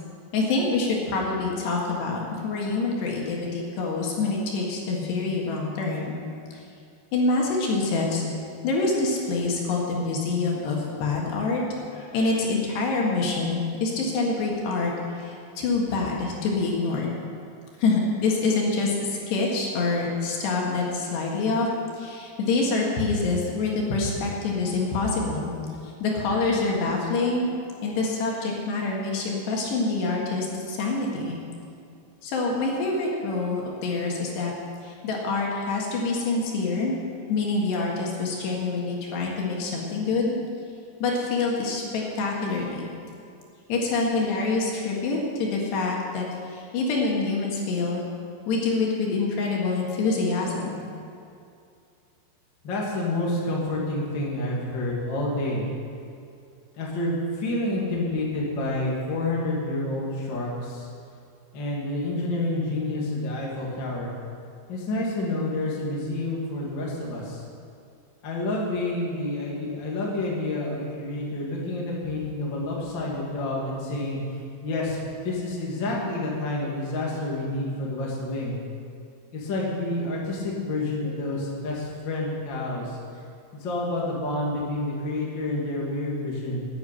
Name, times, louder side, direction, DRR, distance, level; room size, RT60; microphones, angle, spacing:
voice 1, 0.3-6.2 6.5-6.6 7.1-8.3 8.6-11.6 11.9-17.1 17.8-21.7 21.9-25.5 25.8-27.4 27.8-31.3 32.2-34.5 34.8-36.9 37.3-40.4 41.0-42.9 43.7-48.0 48.5-50.7, left 3 dB, 70° left, -2 dB, 3.8 m, -26 dB
voice 2, 52.6-55.6 56.8-60.9 61.5-64.1 64.7-67.4 68.2-78.5 79.3-83.0 83.6-86.6, left 2 dB, 30° left, -4 dB, 2.3 m, -29 dB
12.0 x 9.5 x 9.0 m, 2.5 s
omnidirectional pair, 5.3 m